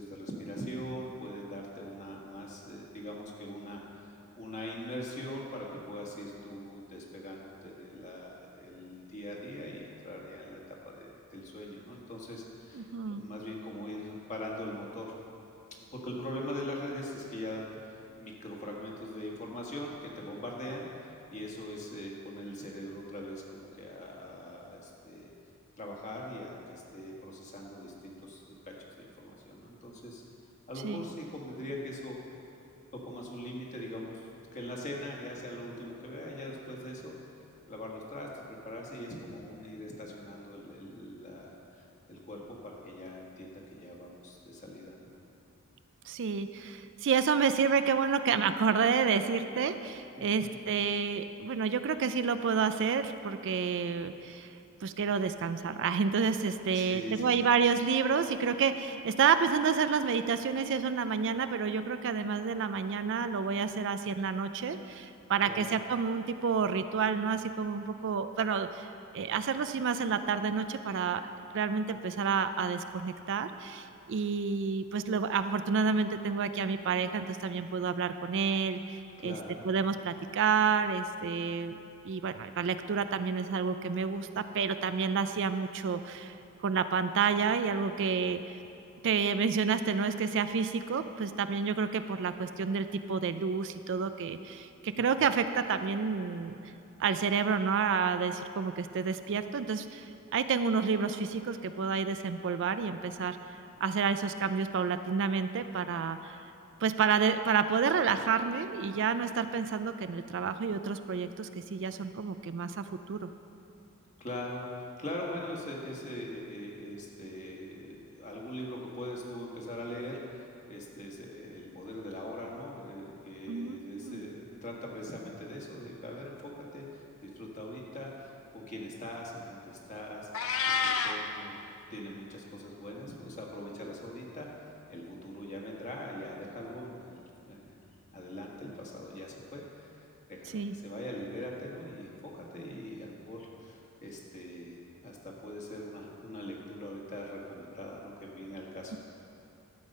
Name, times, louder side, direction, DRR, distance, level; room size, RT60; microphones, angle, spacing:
voice 1, 0.0-12.8 13.1-15.1 15.9-25.3 25.8-30.2 30.7-32.2 32.9-34.3 34.5-37.1 37.7-45.1 50.2-50.6 56.7-57.5 65.5-65.7 79.2-79.7 94.9-95.3 114.2-131.6 131.9-134.5 134.9-148.9, left 1 dB, 35° left, -2 dB, 1.7 m, -42 dB
voice 2, 12.7-13.2 30.8-31.0 46.1-54.5 54.8-68.9 69.1-71.2 71.5-79.4 79.6-81.8 82.0-86.3 86.6-88.6 89.0-96.6 97.0-103.4 103.8-106.4 106.8-113.3 123.5-124.2 140.5-140.7, right 6 dB, 55° right, 10 dB, 0.4 m, -29 dB
Meow, 130.3-131.2, left 6 dB, 65° left, 0.7 m, -28 dB
12.5 x 8.1 x 5.4 m, 2.7 s
head